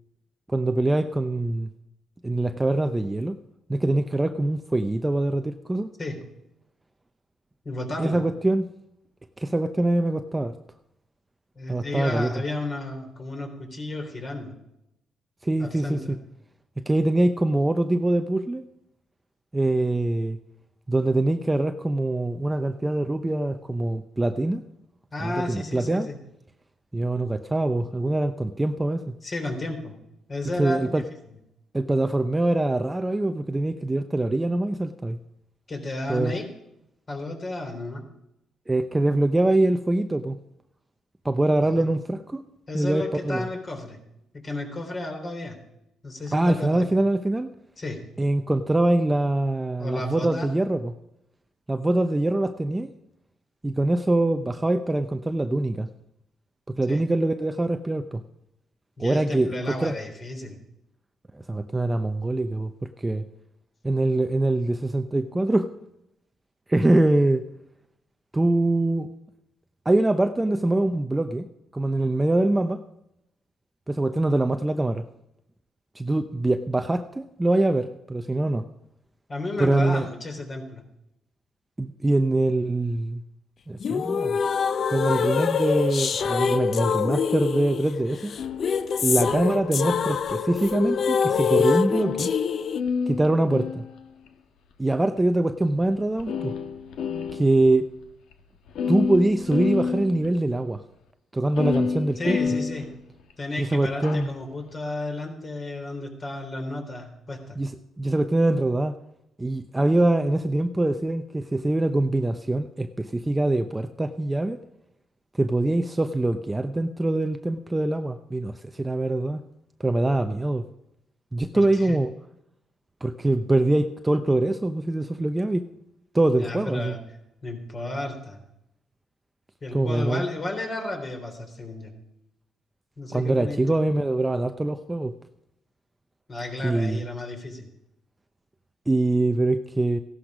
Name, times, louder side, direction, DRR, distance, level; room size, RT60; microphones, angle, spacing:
voice 1, 0.5-1.7 2.2-3.4 3.7-5.9 8.0-8.7 9.4-10.6 11.7-12.3 15.4-16.0 16.9-18.6 19.5-20.4 20.9-24.6 25.2-26.1 26.9-29.2 30.6-31.1 31.7-35.2 36.1-36.3 38.7-40.4 41.2-42.4 42.7-43.5 46.3-47.5 48.2-50.9 51.7-52.9 53.6-55.9 56.7-58.2 59.0-60.0 61.3-63.2 63.8-65.7 66.7-67.5 68.3-69.1 69.9-71.5 71.7-72.8 73.9-75.0 75.9-78.7 79.6-80.1 81.8-83.2 83.7-84.4 84.9-88.4 89.0-92.3 93.1-93.8 94.8-96.5 97.3-97.9 98.9-100.8 101.3-102.4 103.6-104.3 107.6-107.7 108.0-109.0 109.4-114.6 115.4-119.4 119.8-120.7 121.3-122.1 123.0-125.7 126.1-127.0 129.7-130.2 133.1-135.1 136.6-137.0 138.9-140.0, right 2 dB, 15° right, 8 dB, 0.7 m, -24 dB
voice 2, 7.6-8.2 11.6-14.5 15.6-16.2 25.1-26.2 29.2-29.9 30.3-31.0 35.7-36.5 37.1-38.0 41.6-41.8 42.7-44.0 44.4-45.6 46.0-46.9 47.8-48.0 49.8-50.5 56.9-57.0 59.0-60.6 79.3-80.8 102.2-102.9 103.4-107.6 120.2-120.3 121.5-122.0 126.4-127.0 127.4-128.4 129.6-131.9 133.0-133.8 136.3-137.7, left 2 dB, 35° left, 3 dB, 3.8 m, -33 dB
sound 1, 83.8-92.8, left 6 dB, 55° left, 0.6 m, -25 dB
sound 2, 86.2-86.5 88.4-92.5 92.7-94.3 95.2-95.3 95.8-95.9 96.2-97.7 98.0-98.1 98.3-98.4 98.7-100.4 101.6-103.3 103.9-104.3, left 5 dB, 80° left, 1.4 m, -30 dB
15.5 x 11.5 x 5.0 m, 0.83 s
cardioid pair, 90°, 0 cm